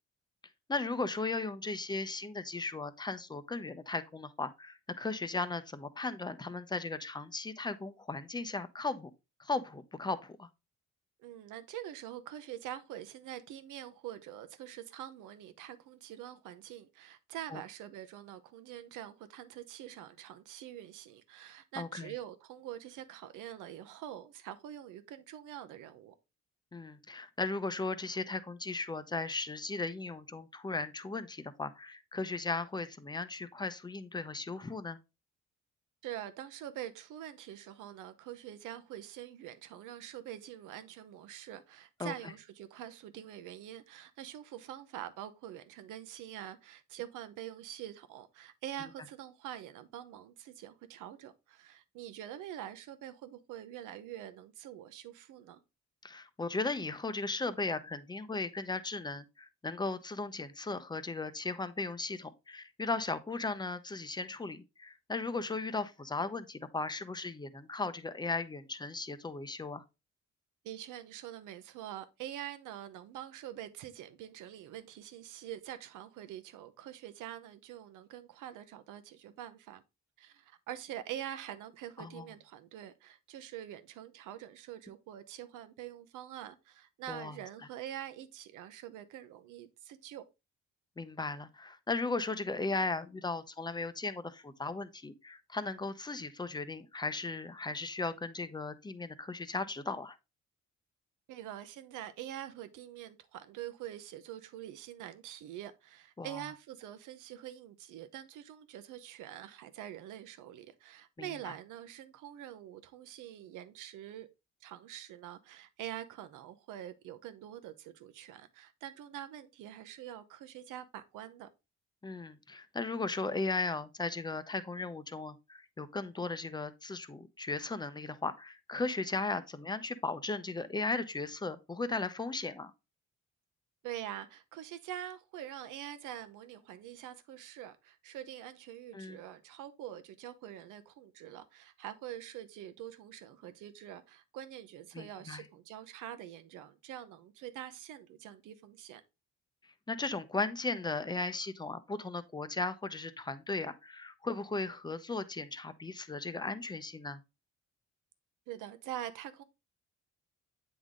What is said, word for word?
那如果说要用这些新的技术啊，探索更远的太空的话，那科学家呢怎么判断他们在这个长期太空环境下靠谱靠谱不靠谱啊？嗯，那这个时候科学家会先在地面或者测试舱模拟太空极端环境，再把哦设备装到空间站或探测器上长期运行。那只，OK，有通过这些考验了以后，才会用于更重要的任务。嗯，那如果说这些太空技术啊在实际的应用中突然出问题的话，科学家会怎么样去快速应对和修复呢？是啊，当设备出问题时候呢，科学家会先远程让设备进入安全模式，再用 OK，数据快速定位原因。那修复方法包括远程更新啊，切换备用系统，A I 明白。和自动化也能帮忙自检和调整。你觉得未来设备会不会越来越能自我修复呢？我觉得以后这个设备啊，肯定会更加智能，能够自动检测和这个切换备用系统。遇到小故障呢，自己先处理。那如果说遇到复杂的问题的话，是不是也能靠这个 A I 远程协作维修啊？的确，你说的没错，A I 呢能帮设备自检并整理问题信息，再传回地球，科学家呢就能更快的找到解决办法。而且 A I 还能配合地面哦，团队，就是远程调整设置或切换备用方案。那哇塞，人和 A I 一起让设备更容易自救。明白了。那如果说这个 A I 啊，遇到从来没有见过的复杂问题，它能够自己做决定，还是还是需要跟这个地面的科学家指导啊？这个现在 A I 和地面团队会协作处理新难题，A I 哇，负责分析和应急，但最终决策权还在人类手里。未明白。来呢，深空任务、通信延迟常识呢，A I 可能会有更多的自主权，但重大问题还是要科学家把关的。嗯，那如果说 A I 啊，在这个太空任务中啊，有更多的这个自主决策能力的话，科学家呀，怎么样去保证这个 A I 的决策不会带来风险啊？对呀，科学家会让 A I 在模拟环境下测试，设定安全阈嗯，值，超过就交回人类控制了。还会设计多重审核机制，关键决策要系明白。统交叉的验证，这样能最大限度降低风险。那这种关键的 A I 系统啊，不同的国家或者是团队啊，会不会合作检查彼此的这个安全性呢？是的，在太空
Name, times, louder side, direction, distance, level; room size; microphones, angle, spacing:
voice 1, 0.7-9.1 9.4-10.5 17.5-17.6 21.8-22.1 26.7-35.0 42.0-42.1 56.0-69.8 82.0-82.2 87.1-87.3 91.0-100.2 106.2-106.4 111.2-111.3 122.0-132.7 138.9-139.2 144.9-145.5 149.9-157.2, left 3 dB, 15° left, 0.6 m, -36 dB
voice 2, 11.2-26.1 36.0-55.6 70.6-79.8 80.2-90.2 101.3-114.3 114.6-121.5 133.8-149.0 158.5-159.4, right 12 dB, 90° right, 0.7 m, -45 dB
7.9 x 3.7 x 3.6 m
cardioid pair, 90°, 30 cm